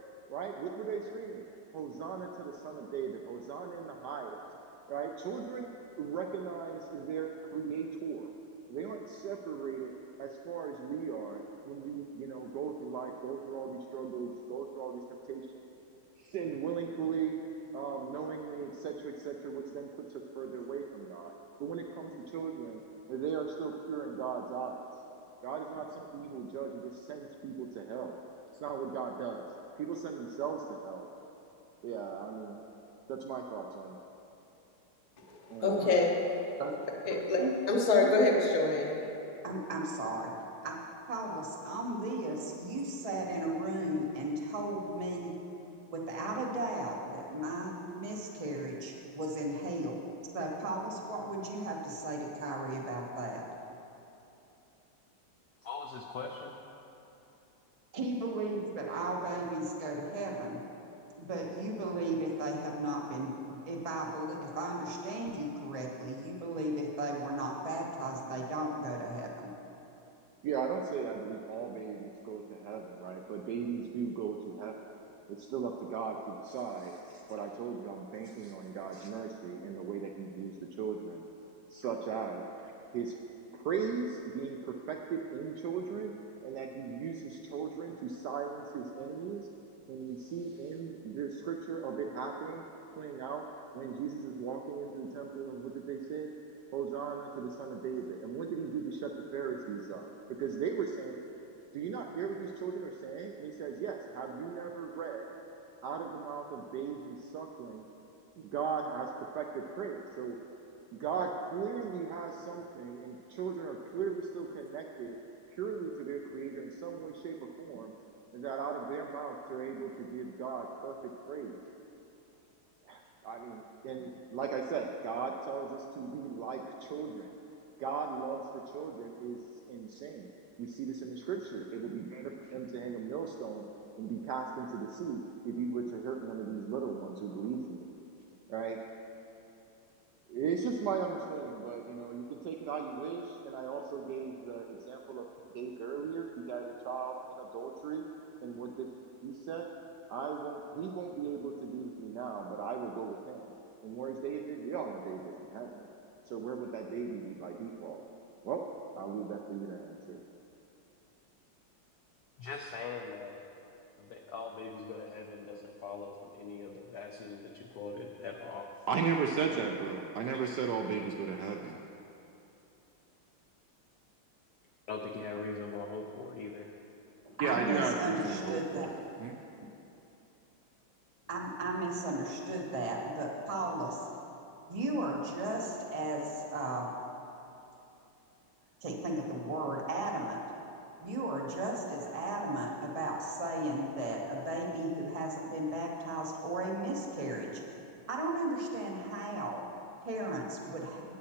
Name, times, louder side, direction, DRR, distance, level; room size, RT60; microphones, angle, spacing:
voice 1, 0.3-1.4 1.7-4.4 4.9-5.7 6.0-8.3 8.7-9.9 10.2-15.7 16.2-17.3 17.7-19.9 20.3-21.3 21.6-22.8 23.1-24.9 25.4-28.2 28.6-29.5 29.8-31.1 31.8-32.6 33.1-34.0 35.5-36.0 70.4-74.9 75.3-81.2 81.7-83.2 83.5-86.1 86.4-89.5 89.9-92.6 92.9-93.4 93.7-96.3 96.7-101.2 101.7-105.2 105.8-107.8 108.4-110.4 110.9-115.2 115.5-117.9 118.3-120.9 121.3-121.6 122.8-127.3 127.8-129.4 129.7-130.3 130.6-133.6 134.0-137.9 138.5-138.8 140.3-148.0 148.4-148.9 149.2-149.7 150.1-153.5 153.8-155.9 156.3-158.0 158.4-158.6 158.9-160.2 168.9-171.8 177.4-179.4, right 6 dB, 85° right, 2 dB, 0.9 m, -37 dB
voice 2, 35.3-36.1 37.0-39.0, left 3 dB, 45° left, 0 dB, 0.5 m, -27 dB
voice 3, 37.0-37.5 37.9-38.1 39.4-40.3 40.6-40.8 41.1-45.4 45.9-50.0 50.3-53.4 57.9-60.6 61.2-69.5 177.2-178.9 181.3-184.1 184.7-186.9 188.8-190.4 191.0-197.6 198.1-199.6 200.0-201.0, right 1 dB, 65° right, -1 dB, 0.3 m, -35 dB
voice 4, 55.6-56.5 162.4-163.4 164.0-168.7 174.9-176.7, left 4 dB, 85° left, 2 dB, 0.8 m, -41 dB
16.5 x 8.4 x 2.8 m, 2.9 s
omnidirectional pair, 2.4 m